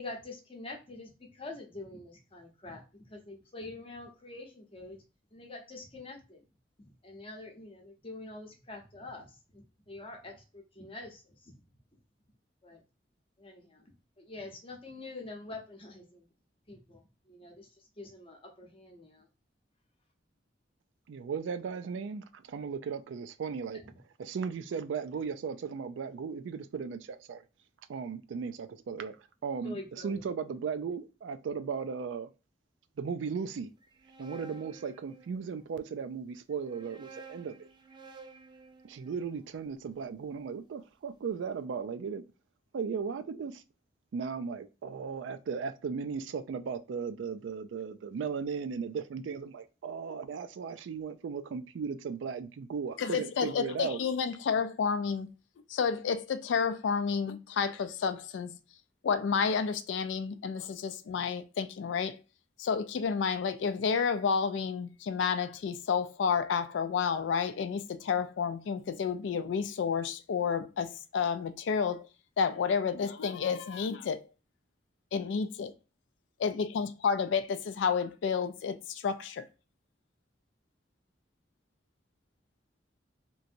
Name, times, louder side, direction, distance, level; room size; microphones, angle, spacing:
voice 1, 0.0-5.0 5.3-6.4 7.0-11.5 12.6-12.8 13.4-13.9 14.2-16.3 16.7-17.7 18.0-19.2 29.6-30.2, left 2 dB, 30° left, 0.7 m, -46 dB
voice 2, 21.1-23.8 24.2-27.4 27.9-29.2 29.4-32.3 33.0-33.7 34.2-37.7 38.8-42.2 42.7-43.6 44.1-54.0, right 6 dB, 90° right, 0.3 m, -36 dB
sound 1, 33.8-35.7 36.5-40.7, right 4 dB, 25° right, 0.4 m, -53 dB
voice 3, 53.0-55.3 55.7-58.6 59.0-62.2 62.6-72.1 72.4-74.2 75.1-75.7 76.4-79.4, left 6 dB, 80° left, 0.3 m, -30 dB
3.0 x 2.7 x 2.5 m
head